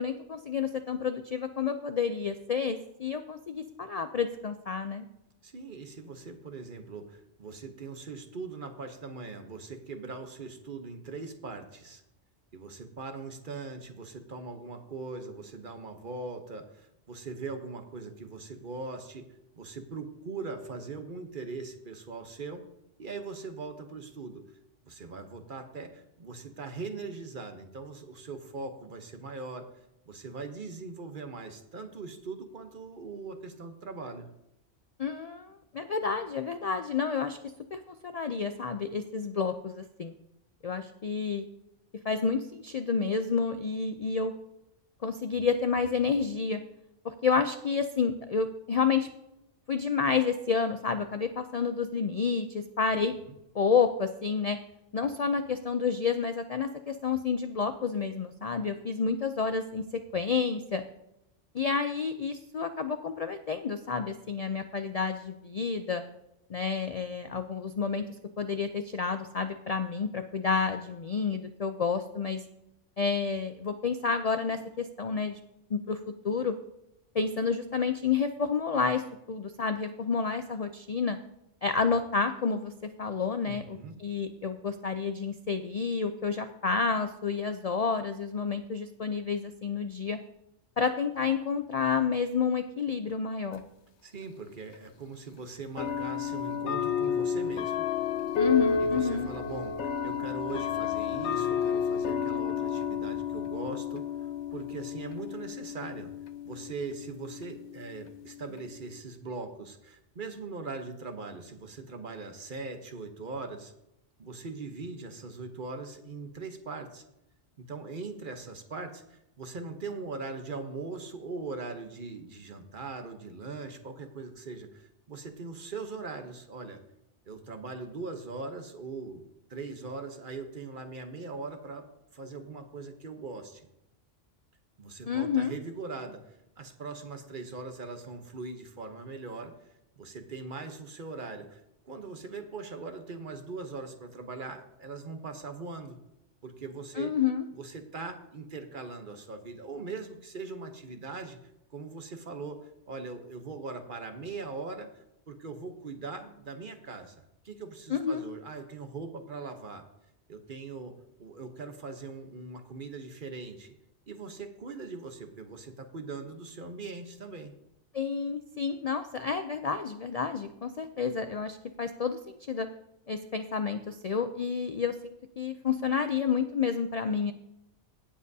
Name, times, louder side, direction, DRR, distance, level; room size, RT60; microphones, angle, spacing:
voice 1, 0.0-5.1 35.0-37.4 37.7-40.1 40.6-41.5 42.0-44.3 45.0-46.6 47.0-49.1 49.7-53.1 53.5-54.6 54.9-60.8 61.5-66.0 66.5-68.0 68.4-72.4 73.0-75.4 75.7-76.0 76.2-76.5 77.1-81.2 81.6-82.7 83.0-90.2 90.8-93.6 98.4-99.3 135.1-135.5 147.0-147.4 157.9-158.2 167.9-172.7 173.1-175.0 175.4-177.3, left 5 dB, 55° left, 8 dB, 0.4 m, -30 dB
voice 2, 5.4-12.0 12.5-19.3 19.5-22.6 23.0-24.4 24.8-29.7 30.1-34.3 53.2-53.3 83.5-84.0 94.0-97.8 98.8-106.1 106.4-113.7 114.2-117.0 117.6-126.8 127.3-129.2 129.5-131.9 132.1-133.7 134.8-139.5 140.0-146.0 146.4-147.2 147.5-151.4 151.7-159.9 160.3-163.7 164.1-167.5, right 4 dB, 50° right, 6 dB, 1.1 m, -41 dB
sound 1, 93.5-93.6 94.7-94.8 95.8-109.0, left 6 dB, 75° left, 1.0 m, -32 dB
17.0 x 7.6 x 2.7 m, 0.86 s
omnidirectional pair, 1.2 m